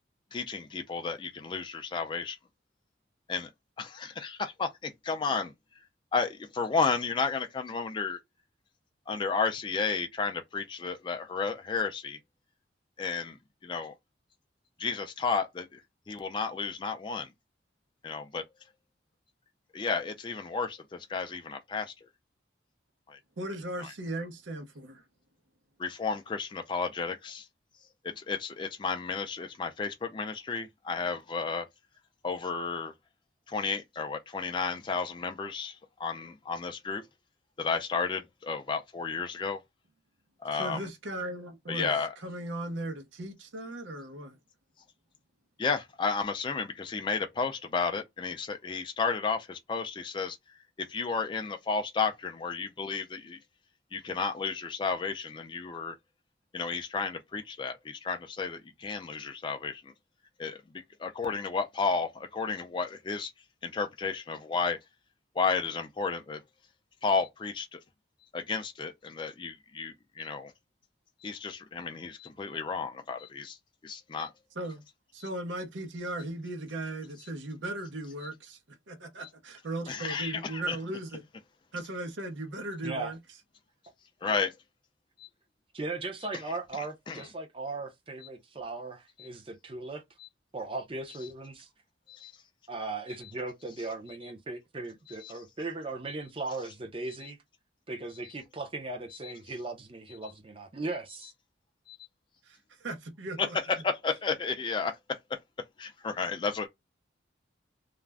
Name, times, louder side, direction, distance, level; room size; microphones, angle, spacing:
voice 1, 0.3-2.4 3.3-3.5 3.8-5.5 6.1-8.2 9.1-12.2 13.0-13.4 13.6-13.9 14.8-15.8 16.1-17.3 18.0-18.4 19.7-21.9 23.1-23.2 23.8-23.9 25.8-27.5 28.0-31.7 32.2-32.9 33.5-37.0 37.6-39.6 40.4-40.8 41.7-42.1 45.6-50.4 50.9-53.4 53.9-55.9 56.5-59.9 60.4-63.3 63.6-64.8 65.4-66.4 67.0-67.8 68.3-70.5 71.2-73.6 73.8-74.3 79.9-80.8 84.2-84.5 85.2-85.3 86.8-87.3 89.2-89.3 92.1-92.3 95.2-95.3 99.2-99.3 100.2-100.3 101.9-102.0 103.4-105.2 105.8-106.7, left 4 dB, 25° left, 0.3 m, -32 dB
voice 2, 23.4-25.0 40.6-44.4 74.6-74.8 75.1-78.6 78.9-81.2 81.7-83.2 102.4-103.6, right 1 dB, 85° right, 0.7 m, -37 dB
voice 3, 82.8-83.1 85.7-90.0 90.5-91.7 92.7-97.4 97.9-101.3, right 3 dB, 30° right, 0.5 m, -38 dB
2.4 x 2.1 x 3.3 m
head